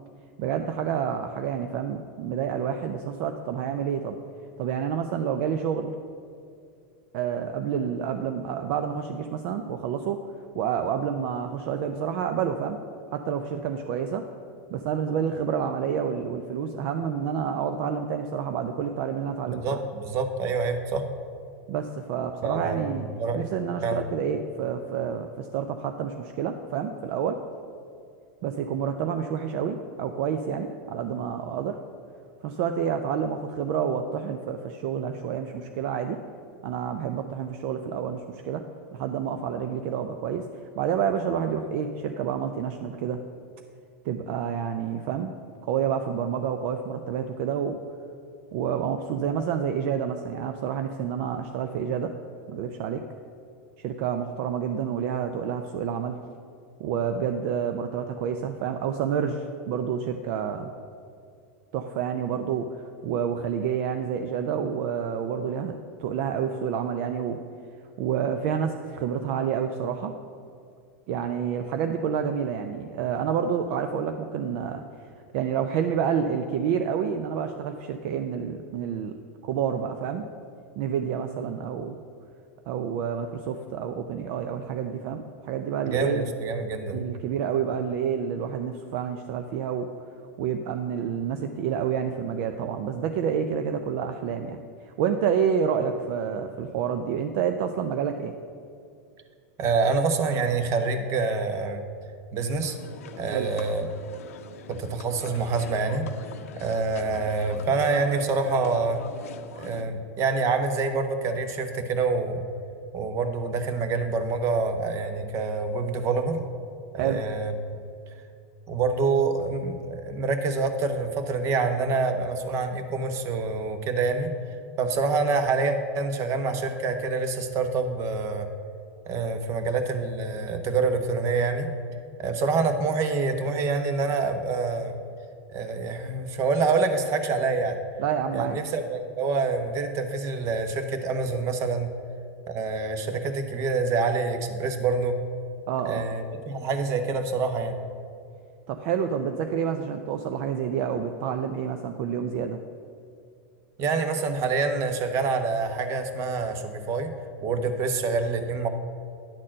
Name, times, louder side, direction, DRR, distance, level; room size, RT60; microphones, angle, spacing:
voice 1, 0.4-4.1 4.6-5.9 7.1-10.2 10.5-12.8 13.1-14.2 14.7-19.6 21.7-23.1 23.3-27.4 28.4-31.8 32.4-36.2 36.6-38.6 38.9-40.4 40.8-43.2 44.0-45.3 45.6-47.8 48.5-52.1 52.5-53.0 53.8-56.2 56.8-60.7 61.7-62.7 63.0-67.4 68.0-70.1 71.1-74.8 75.3-79.1 79.4-80.3 80.8-82.0 82.7-86.3 86.9-89.9 90.4-98.3 103.3-103.5 117.0-117.2 138.0-138.6 145.7-146.1 148.7-152.6, right 7 dB, 55° right, 7 dB, 0.5 m, -28 dB
voice 2, 19.5-21.0 22.4-23.5 23.8-24.1 85.9-87.0 99.6-101.8 102.3-102.8 103.2-103.9 104.7-106.0 106.6-109.0 109.6-112.4 112.9-116.4 116.9-117.8 118.7-124.3 124.8-128.5 129.1-131.7 132.2-134.9 135.5-137.8 138.3-141.9 142.5-145.1 145.8-147.8 153.8-157.1 157.4-158.7, right 4 dB, 40° right, 7 dB, 1.0 m, -26 dB
sound 1, 102.6-109.8, left 6 dB, 85° left, 0.6 m, -43 dB
10.0 x 4.2 x 7.5 m, 2.4 s
supercardioid pair, 120°, 8 cm